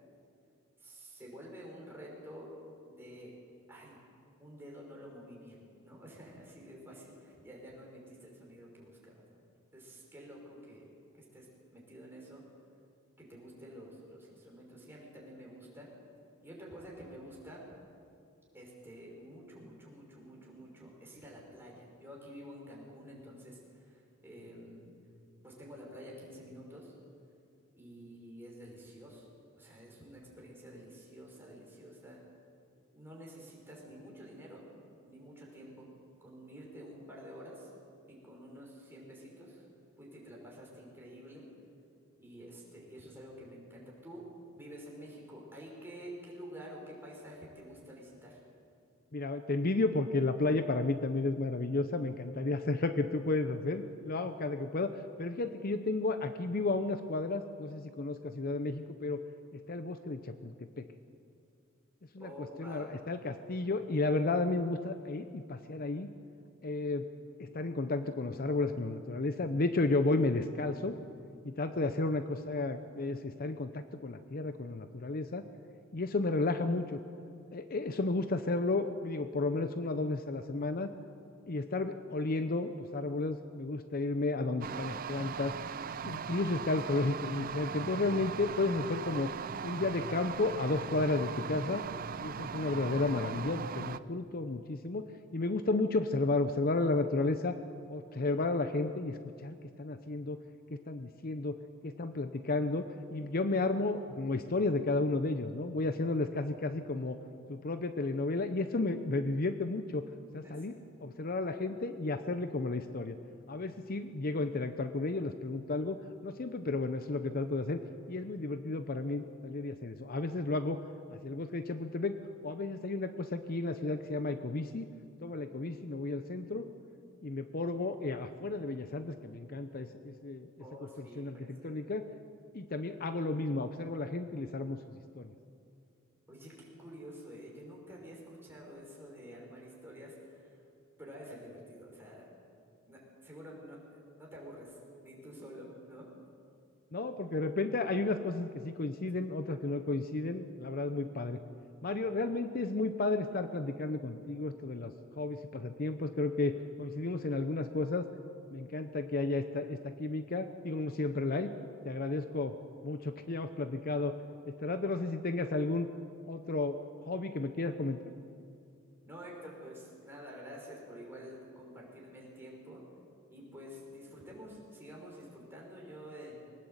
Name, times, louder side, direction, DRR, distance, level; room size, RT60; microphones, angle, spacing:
voice 1, 0.8-2.5 2.8-3.3 3.7-4.0 4.4-9.4 9.7-11.5 11.7-12.4 13.2-15.9 16.4-17.7 18.5-24.8 25.4-26.9 27.7-29.3 29.6-32.2 32.9-34.7 35.1-35.9 36.2-37.7 38.1-39.6 40.0-41.5 42.2-44.2 44.6-48.4 62.2-63.0 110.4-110.7 130.6-131.7 136.3-140.6 141.0-142.3 142.9-146.1 169.0-172.8 173.3-176.4, equal, 10° right, -3 dB, 5.5 m, -49 dB
voice 2, 49.1-59.2 59.5-60.9 62.1-66.1 66.6-67.1 67.4-71.0 71.4-75.5 75.9-77.0 77.5-80.9 81.5-85.6 86.0-89.3 89.6-91.8 92.2-97.6 97.9-100.4 100.7-101.6 101.8-102.8 103.1-107.2 107.5-110.1 110.3-110.7 111.0-113.2 113.5-117.8 118.1-120.8 121.1-122.2 122.4-124.9 125.2-126.7 127.2-130.5 131.0-132.1 132.5-134.8 135.2-135.3 146.9-151.4 151.8-158.1 158.5-161.5 161.8-162.6 162.8-164.2 164.5-165.9 166.3-168.0, left 2 dB, 45° left, 9 dB, 0.7 m, -33 dB
sound 1, 84.6-94.0, right 7 dB, 45° right, 0.4 m, -39 dB
22.5 x 19.0 x 8.0 m, 2.5 s
head